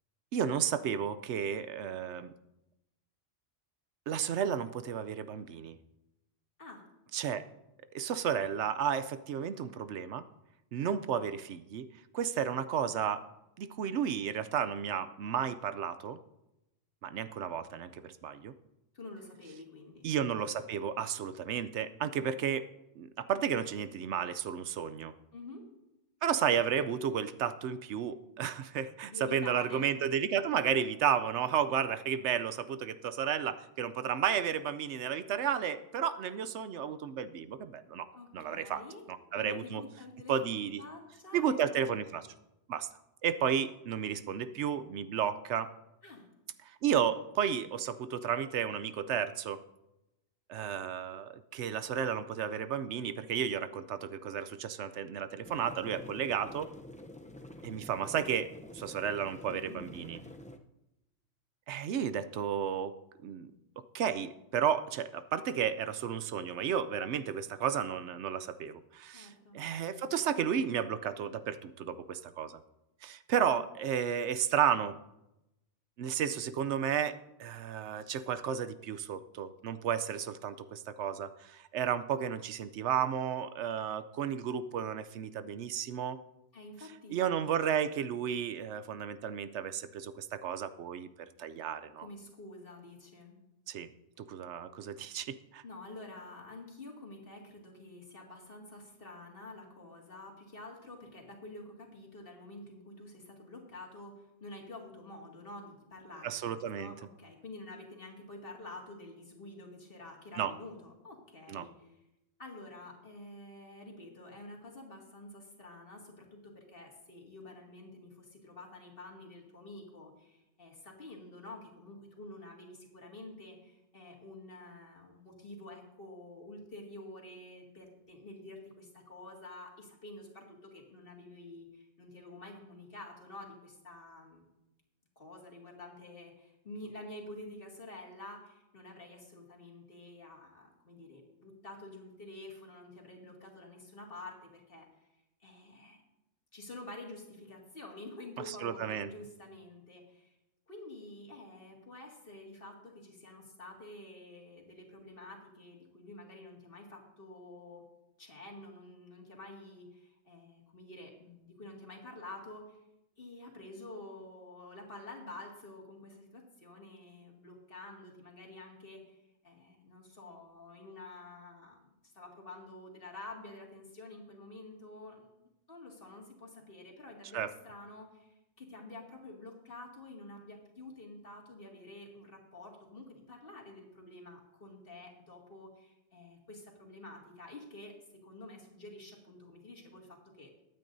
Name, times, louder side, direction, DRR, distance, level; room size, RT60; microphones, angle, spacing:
voice 1, 0.3-2.3 4.1-5.8 7.1-7.4 7.9-10.2 10.7-11.9 12.1-13.2 13.6-16.2 17.0-18.5 20.0-22.6 23.0-25.1 26.2-38.1 38.3-38.8 39.1-39.8 40.3-40.8 41.3-42.3 42.7-42.9 43.2-45.7 46.7-49.6 50.5-56.7 57.6-60.2 61.7-62.9 63.2-63.5 63.9-72.6 73.0-75.0 76.0-86.2 87.1-92.1 93.7-93.9 94.2-95.6 106.2-106.9 110.3-110.5 111.5-111.6 148.5-149.1 177.3-177.5, right 8 dB, 80° right, 13 dB, 0.9 m, -33 dB
voice 2, 18.9-20.1 25.3-25.6 29.1-29.9 38.1-39.0 39.3-42.0 46.0-46.3 59.5-59.9 69.1-69.6 86.5-87.2 92.0-93.4 95.6-112.0 112.4-134.5 135.2-144.9 145.4-146.0 146.5-150.3 150.7-157.8 158.2-162.8 163.2-171.9 172.1-175.3 175.7-190.5, left 2 dB, 50° left, -1 dB, 2.4 m, -49 dB
sound 1, 55.4-60.6, left 1 dB, 10° left, 0.3 m, -48 dB
22.5 x 9.2 x 2.6 m, 0.91 s
omnidirectional pair, 1.2 m